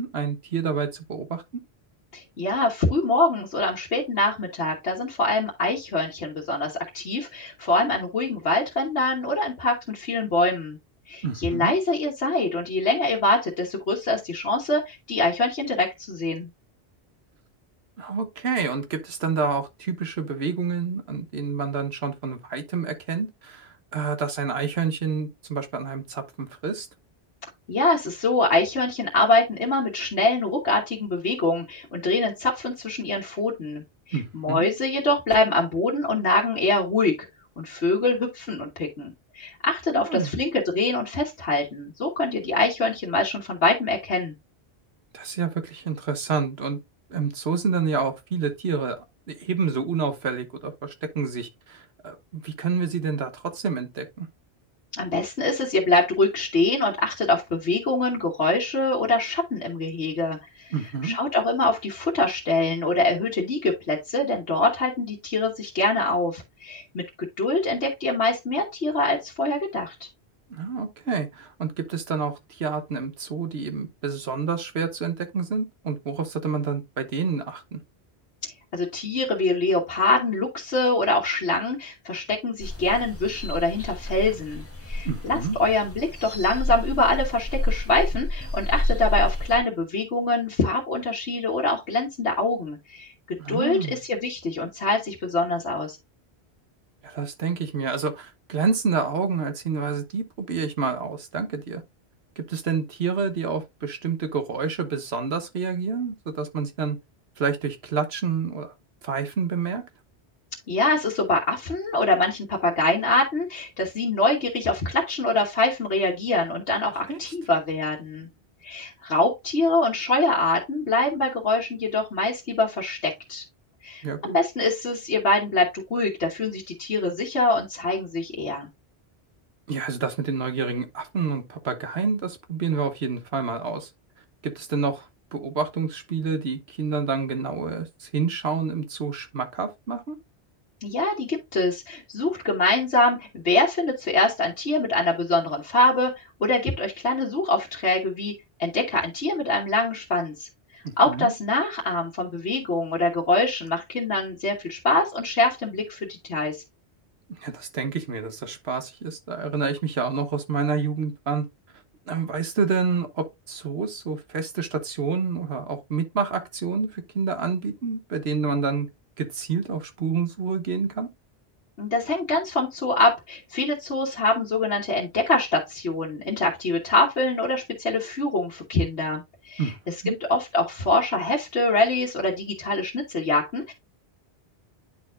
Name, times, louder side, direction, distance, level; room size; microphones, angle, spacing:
voice 1, 0.0-1.4 11.2-11.7 18.0-26.9 34.1-34.7 39.9-40.3 45.1-46.8 47.1-49.0 49.3-54.3 60.7-61.2 70.5-77.8 85.0-85.6 93.4-94.0 97.0-101.8 102.4-107.0 107.4-108.7 109.0-109.8 117.1-117.3 124.0-124.4 129.7-133.9 134.4-140.2 150.8-151.3 157.3-161.5 162.1-168.9 169.2-171.1 179.6-179.8 180.0-180.2, right 5 dB, 75° right, 1.4 m, -28 dB
voice 2, 2.1-10.8 11.1-16.5 27.7-33.8 34.1-37.1 37.6-44.3 55.0-60.7 61.0-67.0 67.4-70.1 78.4-93.1 93.5-93.8 94.0-96.0 110.7-118.3 118.6-123.4 123.8-128.7 140.8-146.1 146.4-148.3 148.6-150.5 150.7-156.6 171.8-179.7 180.3-183.7, left 2 dB, 90° left, 1.6 m, -24 dB
sound 1, 82.6-89.6, left 1 dB, 15° left, 0.9 m, -29 dB
10.0 x 4.3 x 2.5 m
omnidirectional pair, 1.1 m